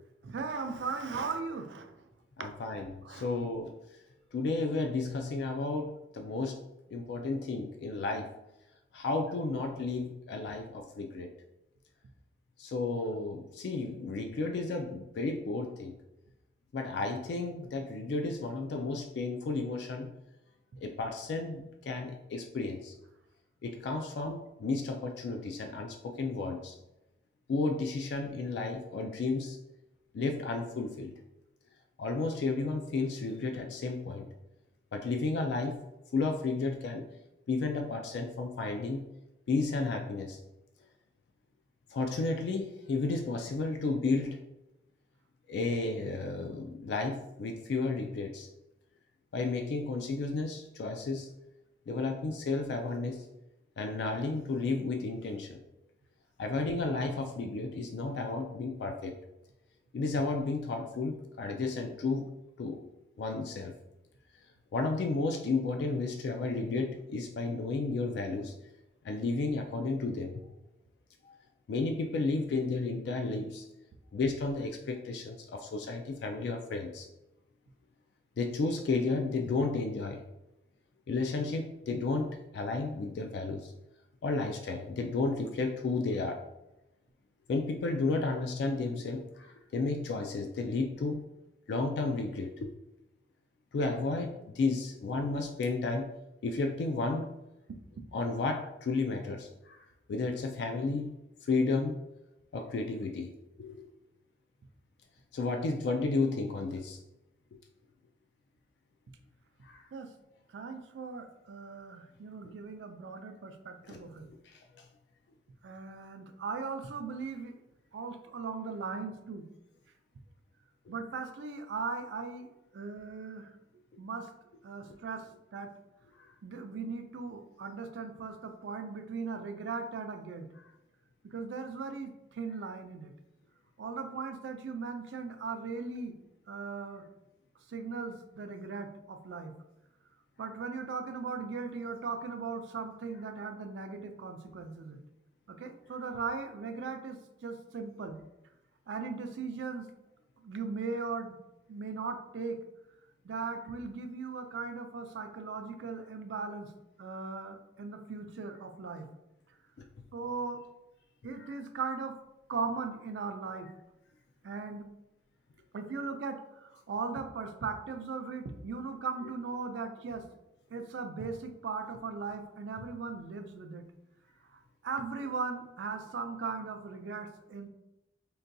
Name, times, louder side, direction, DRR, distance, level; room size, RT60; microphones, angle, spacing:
voice 1, 0.2-2.0 2.4-2.5 3.0-3.3 109.9-110.1 110.5-114.3 115.6-117.6 117.9-119.5 120.9-122.5 122.7-123.5 124.0-124.3 124.6-125.2 125.5-125.7 126.4-130.5 131.2-133.1 133.8-136.2 136.5-137.1 137.7-139.5 140.4-145.0 145.5-148.2 148.9-149.9 150.4-151.4 151.7-152.6 153.2-156.7 157.0-159.1 160.1-160.6 161.2-162.1 162.5-163.7 164.4-164.9 165.7-170.3 170.7-173.9 174.5-177.7, right 4 dB, 85° right, 6 dB, 0.4 m, -38 dB
voice 2, 2.4-3.7 4.3-6.6 6.9-8.3 8.9-11.3 12.6-16.0 16.7-20.1 20.8-22.9 23.6-26.8 27.5-29.6 30.1-31.1 32.0-34.3 34.9-35.8 36.1-37.1 37.5-39.1 39.5-40.4 41.9-44.4 45.5-48.5 49.3-51.3 51.9-53.2 53.8-55.6 56.4-59.1 59.9-62.3 62.6-62.8 63.2-63.7 64.7-68.5 69.0-70.4 71.2-71.3 71.7-73.6 74.1-77.1 78.4-80.2 81.1-83.7 84.2-86.4 87.5-91.2 91.7-92.7 93.7-96.1 96.4-97.4 98.1-99.8 100.1-101.1 101.4-102.1 102.5-103.3 103.6-103.9 105.3-107.0 109.6-109.9 113.8-114.0 114.5-114.8 126.2-126.3 161.4-161.5, left 3 dB, 70° left, 4 dB, 0.3 m, -32 dB
3.8 x 2.2 x 2.6 m, 0.92 s
head